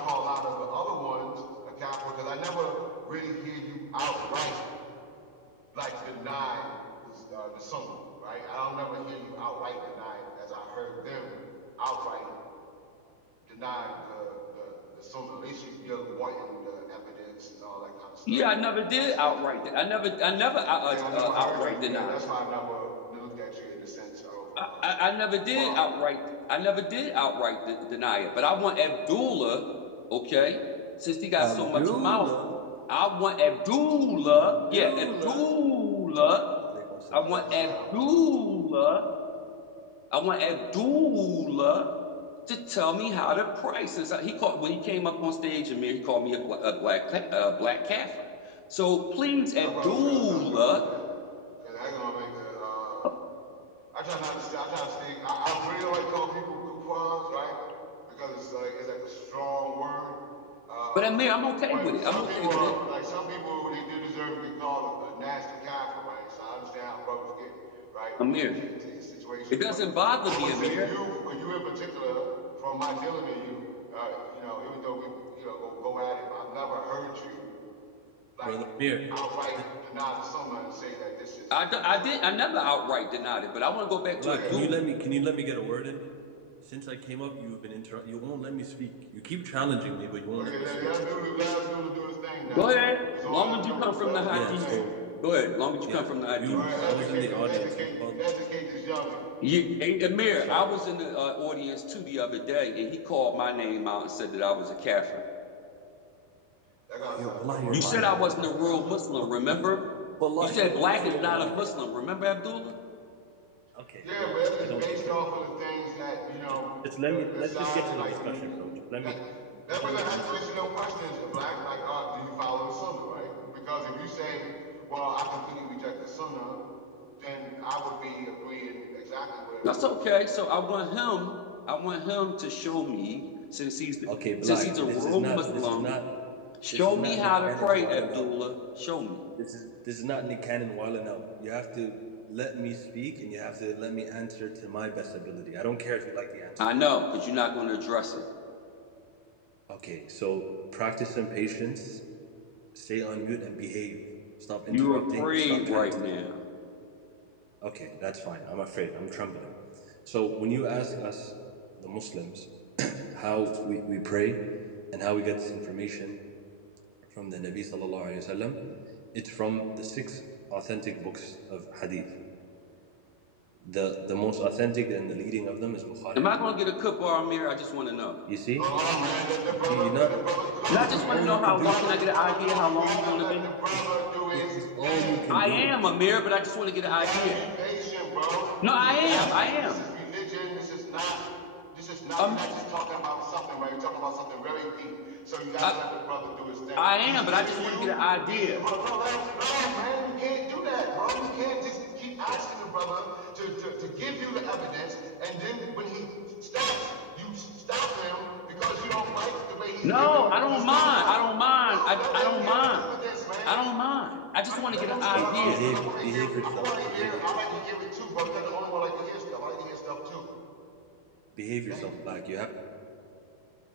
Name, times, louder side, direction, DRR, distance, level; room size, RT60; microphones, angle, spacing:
voice 1, 0.0-1.4 1.8-4.6 5.7-6.7 7.0-8.0 8.2-11.3 11.8-12.3 13.5-18.4 19.0-19.8 20.9-25.0 25.6-25.8 37.2-38.2 49.6-51.0 51.6-53.1 53.9-57.6 58.2-60.2 60.7-61.1 61.7-67.5 67.9-69.8 70.2-72.3 72.6-73.6 73.9-77.5 78.4-78.6 79.1-82.2 84.3-84.6 90.4-92.7 93.2-94.8 96.5-99.3 106.9-107.9 108.5-109.3 114.0-118.6 119.0-119.2 119.7-126.6 127.0-129.9 178.6-184.6 184.8-185.2 186.8-188.5 188.8-191.2 191.8-197.9 198.3-206.1 206.4-211.2 211.7-213.6 214.5-220.3 221.7-221.8, right 4 dB, 50° right, 0 dB, 7.2 m, -33 dB
voice 2, 18.3-22.3 24.6-26.2 26.5-29.6 30.1-30.6 31.0-32.3 32.9-36.5 37.1-39.0 40.1-41.9 42.5-48.3 48.7-50.8 61.0-62.7 68.2-68.6 69.5-70.9 81.5-84.7 92.5-93.0 93.3-94.7 95.2-96.7 99.4-105.2 107.7-109.8 110.4-112.8 129.6-131.4 131.7-133.2 133.5-134.1 134.4-135.9 136.6-139.2 146.6-148.2 154.7-156.3 176.2-178.2 180.7-183.5 185.3-187.4 188.6-189.9 192.2-192.4 195.6-195.7 196.8-198.6 209.8-212.8 213.5-215.7, left 7 dB, 70° left, 7 dB, 2.8 m, -27 dB
voice 3, 31.4-32.5 34.3-35.5 36.6-37.4 78.4-79.0 84.2-86.0 86.7-90.9 94.3-94.9 95.9-98.2 100.3-100.6 107.0-108.1 109.5-109.6 110.2-111.6 113.7-115.2 116.5-116.6 117.0-119.1 119.8-120.5 134.1-136.0 136.7-138.3 139.4-142.0 142.3-146.6 149.7-150.4 150.7-152.0 152.8-154.0 154.5-155.9 157.6-159.5 160.1-161.3 161.8-162.5 162.8-164.4 164.9-166.2 167.2-168.6 169.2-170.2 170.5-172.1 173.6-176.3 178.3-178.6 179.7-180.1 180.9-181.8 184.3-184.4 184.8-185.7 202.3-202.5 215.1-216.7 216.9-217.1 217.5-217.6 221.4-222.5, right 8 dB, 90° right, 4 dB, 3.8 m, -33 dB
27.5 x 27.0 x 4.3 m, 2.8 s
omnidirectional pair, 5.7 m